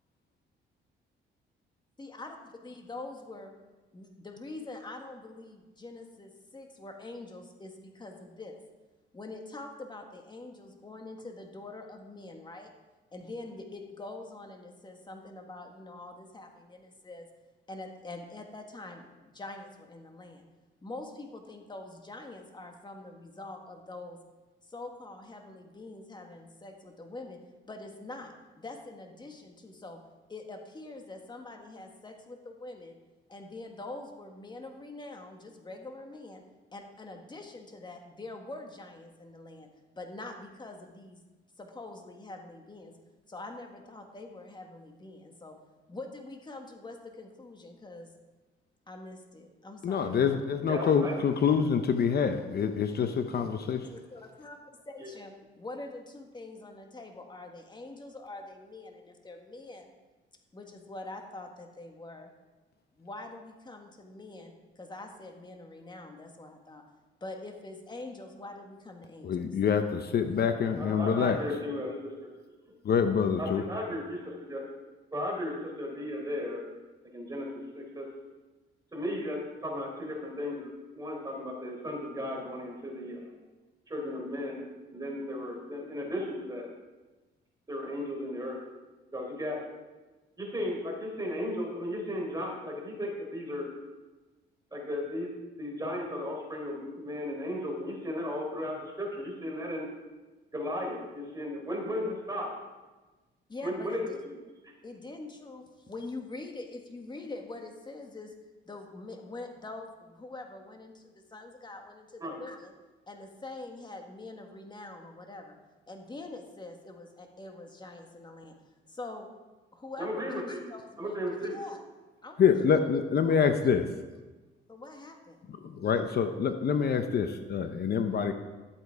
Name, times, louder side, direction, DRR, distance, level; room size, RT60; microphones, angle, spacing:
voice 1, 2.0-2.4 2.6-3.5 3.9-8.6 9.1-12.7 13.1-17.3 17.7-20.5 20.8-24.2 24.6-27.4 27.7-30.0 30.3-33.0 33.3-36.4 36.7-39.7 40.0-41.2 41.6-42.9 43.3-45.6 45.9-48.1 48.9-50.2 53.9-54.6 55.1-55.3 55.6-59.9 60.5-62.3 63.0-66.8 67.2-69.5 103.5-104.2 104.8-108.3 108.7-112.7 113.1-115.6 115.9-118.5 118.9-119.3 119.7-121.2 121.4-121.8 122.2-122.5 123.2-123.4 124.7-125.5, left 2 dB, 20° left, 3 dB, 1.7 m, -44 dB
voice 2, 49.8-53.8 69.2-71.4 72.8-73.6 122.4-123.9 125.6-128.3, left 6 dB, 55° left, 8 dB, 0.8 m, -26 dB
voice 3, 50.7-51.2 55.0-55.1 70.6-72.3 72.7-72.8 73.4-74.6 75.1-76.6 77.1-77.5 77.7-78.1 78.9-83.3 83.9-84.7 84.9-86.7 87.7-88.6 89.1-89.6 90.4-93.7 94.7-95.3 95.6-99.9 100.5-102.5 103.6-104.3 104.6-104.7 112.2-112.4 120.0-120.6 121.0-121.6, left 1 dB, 20° right, -1 dB, 3.9 m, -35 dB
11.5 x 8.2 x 4.8 m, 1.2 s
cardioid pair, 90°, 20 cm